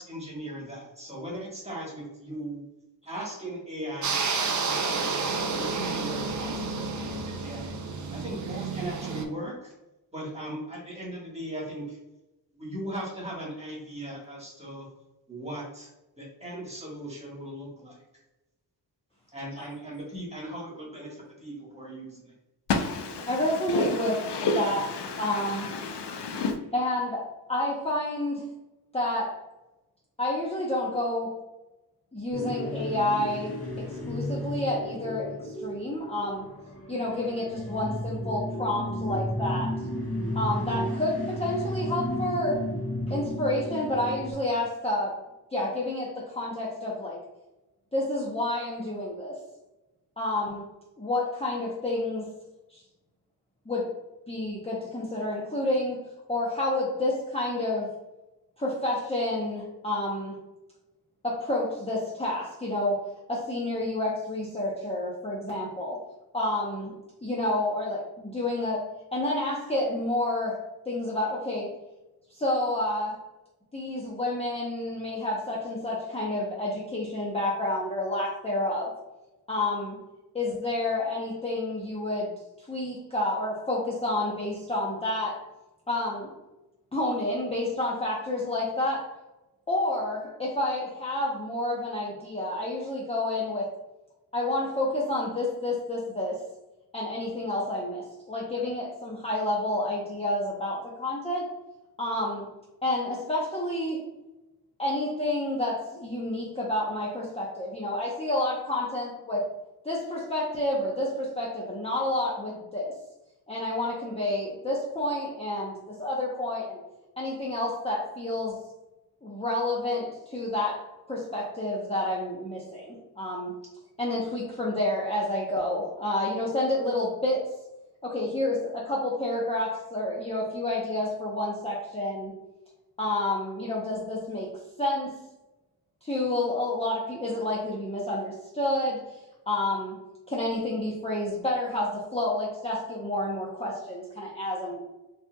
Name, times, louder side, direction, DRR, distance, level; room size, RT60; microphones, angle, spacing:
voice 1, 0.0-2.6 3.1-7.7 8.1-9.7 10.1-12.0 12.5-14.9 15.3-15.9 16.2-18.0 19.3-22.3, right 1 dB, 15° right, -5 dB, 1.3 m, -38 dB
sound 1, 4.0-9.2, right 4 dB, 50° right, 0.5 m, -30 dB
voice 2, 22.7-26.6, left 3 dB, 85° left, 5 dB, 0.6 m, -30 dB
voice 3, 23.3-24.1 24.6-24.8 25.2-25.7 26.7-28.5 28.9-29.3 30.2-31.3 32.1-35.4 35.6-36.5 36.9-39.7 40.3-42.6 43.1-45.2 45.5-47.2 47.9-49.4 50.2-50.7 51.0-52.3 52.7-52.8 53.7-53.9 54.3-56.0 56.3-57.9 58.6-60.4 61.2-63.0 63.3-66.0 66.3-67.0 67.2-68.9 69.1-70.6 70.9-71.7 72.4-73.2 73.7-78.9 79.5-80.0 80.3-82.3 82.7-85.4 85.9-86.3 86.9-89.1 89.7-93.6 94.3-96.4 96.9-101.5 102.0-102.5 102.8-104.0 104.8-109.4 109.8-112.9 113.5-116.8 117.2-118.6 119.2-120.8 121.1-123.5 124.0-127.5 128.0-132.3 133.0-134.5 134.8-135.2 136.0-139.0 139.5-140.0 140.3-144.8, left 1 dB, 15° left, -6 dB, 0.6 m, -29 dB
sound 2, 32.3-44.3, equal, 35° left, 1.1 m, -33 dB
4.1 x 2.8 x 2.2 m, 1.0 s
wide cardioid pair, 115°, 40 cm